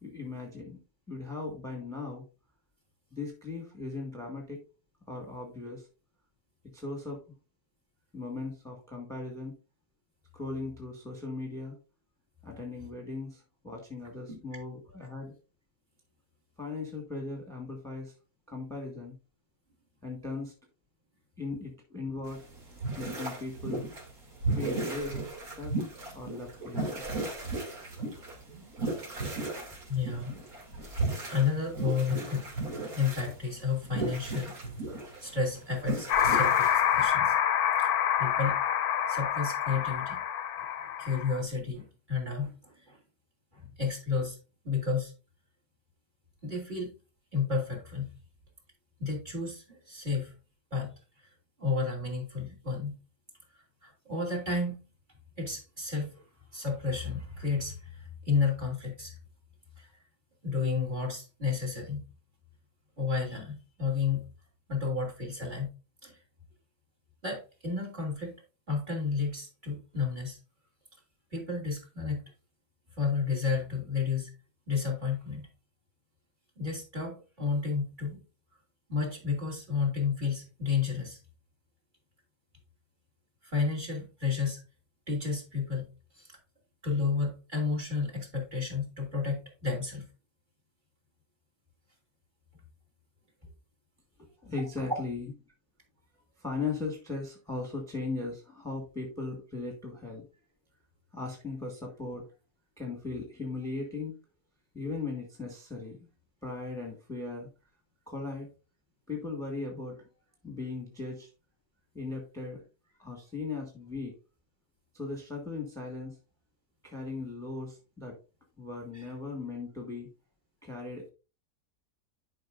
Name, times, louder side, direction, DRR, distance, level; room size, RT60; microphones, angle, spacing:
voice 1, 0.0-0.8 1.1-2.2 3.1-4.6 5.1-5.9 6.7-7.2 8.1-9.6 10.3-11.8 12.4-15.3 16.6-18.1 18.5-19.1 20.0-20.5 21.4-22.4 23.0-23.8 24.5-25.3 25.5-25.8 26.1-27.1 28.0-28.1 94.4-95.3 96.4-100.2 101.1-102.2 102.8-104.2 104.7-106.0 106.4-107.5 108.1-108.5 109.1-110.0 110.4-111.3 111.9-112.6 113.0-114.1 114.9-116.2 116.8-118.2 118.6-120.1 120.6-121.1, left 3 dB, ahead, 1 dB, 1.6 m, -38 dB
sound 1, 22.3-37.0, right 2 dB, 65° right, 3.0 m, -35 dB
voice 2, 29.9-30.3 31.3-37.3 37.8-37.9 38.2-38.6 39.1-40.2 40.8-43.0 43.5-44.4 44.6-45.1 46.4-46.9 47.3-48.1 49.0-50.3 50.7-50.9 51.6-53.0 53.8-54.8 55.4-56.2 56.5-59.2 59.8-59.9 60.4-62.0 63.0-64.2 64.7-65.7 66.0-66.2 67.2-68.3 68.7-70.4 71.3-72.2 73.0-74.3 74.7-75.5 76.6-78.2 78.9-81.2 83.4-84.6 85.1-85.9 86.1-86.4 86.8-90.0 94.9-95.0, left 5 dB, 30° right, 2 dB, 2.7 m, -31 dB
sound 2, 36.1-41.4, left 9 dB, 70° left, 1.2 m, -27 dB
11.0 x 5.4 x 2.5 m, 0.32 s
omnidirectional pair, 1.7 m